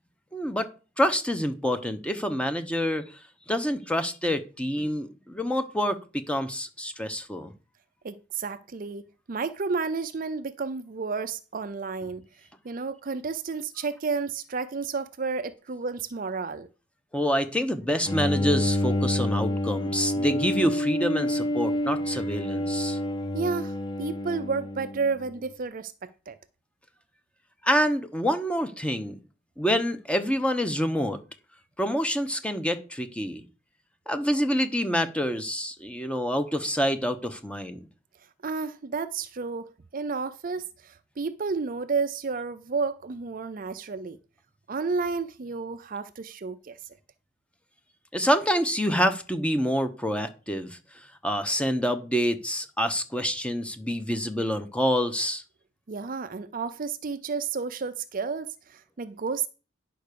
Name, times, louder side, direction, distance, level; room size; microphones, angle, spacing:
voice 1, 0.3-0.7 1.0-3.2 3.5-7.5 17.1-23.0 27.6-29.2 29.6-31.2 31.8-33.4 34.1-37.8 48.1-50.8 51.2-55.4, equal, 5° left, 0.9 m, -27 dB
voice 2, 8.0-12.2 12.6-16.7 23.3-26.4 38.4-44.2 44.7-46.8 55.9-59.5, right 4 dB, 40° right, 0.5 m, -31 dB
Bowed string instrument, 18.0-25.3, left 1 dB, 25° left, 1.2 m, -28 dB
10.0 x 4.6 x 6.8 m
head